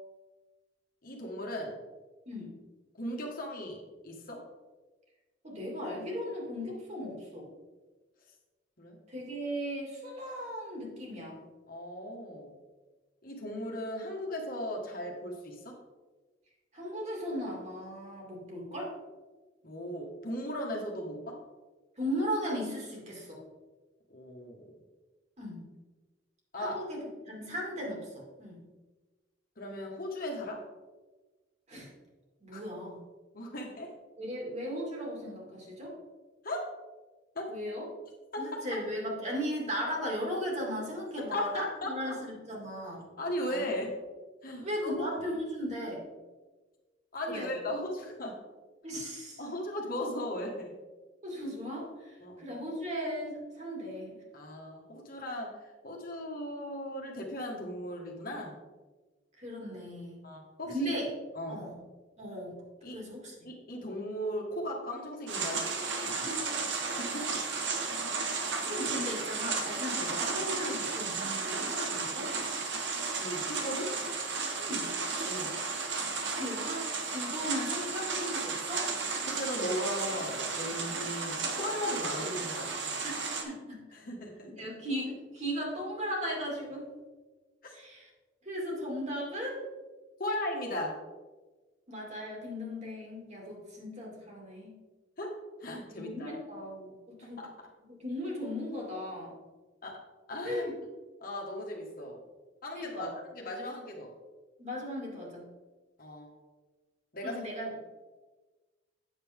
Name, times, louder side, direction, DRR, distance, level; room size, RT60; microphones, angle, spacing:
voice 1, 1.0-1.7 3.0-4.4 8.8-9.0 11.7-12.5 13.2-15.7 19.6-21.4 24.1-24.7 26.5-26.8 29.6-30.6 32.5-32.6 33.3-33.9 36.4-36.6 37.3-37.5 41.3-41.9 43.2-43.9 44.4-45.1 47.1-48.4 49.4-50.7 52.2-52.5 54.3-55.5 55.8-58.6 60.2-60.9 61.3-61.6 62.8-63.0 63.4-65.6 67.0-67.4 73.2-73.9 75.3-75.5 79.2-83.1 83.9-84.5 87.6-87.7 90.2-90.9 95.2-95.3 95.6-96.4 97.4-97.5 99.8-99.9 100.3-100.7 101.2-102.2 102.6-104.1 106.0-106.3 107.1-107.4, left 1 dB, 50° left, 0 dB, 1.5 m, -37 dB
voice 2, 5.4-7.5 9.1-11.4 16.7-19.0 22.0-23.4 25.4-25.6 26.6-27.0 27.3-28.6 31.7-31.9 32.4-33.0 34.2-36.0 37.5-37.8 38.4-43.1 43.5-43.7 44.6-46.0 47.3-47.6 48.8-49.4 51.2-54.2 59.4-60.2 60.6-61.1 61.5-61.8 62.2-63.5 66.0-66.4 68.6-72.3 74.6-74.9 76.4-78.9 83.0-83.8 84.4-86.9 87.7-88.1 88.4-89.6 91.9-94.7 95.9-97.4 97.9-99.3 100.4-100.7 102.7-103.1 104.6-105.5 107.2-107.7, equal, 40° right, -2 dB, 2.4 m, -37 dB
sound 1, 65.3-83.4, right 4 dB, 65° right, 1.1 m, -34 dB
8.7 x 6.8 x 3.6 m, 1.2 s
head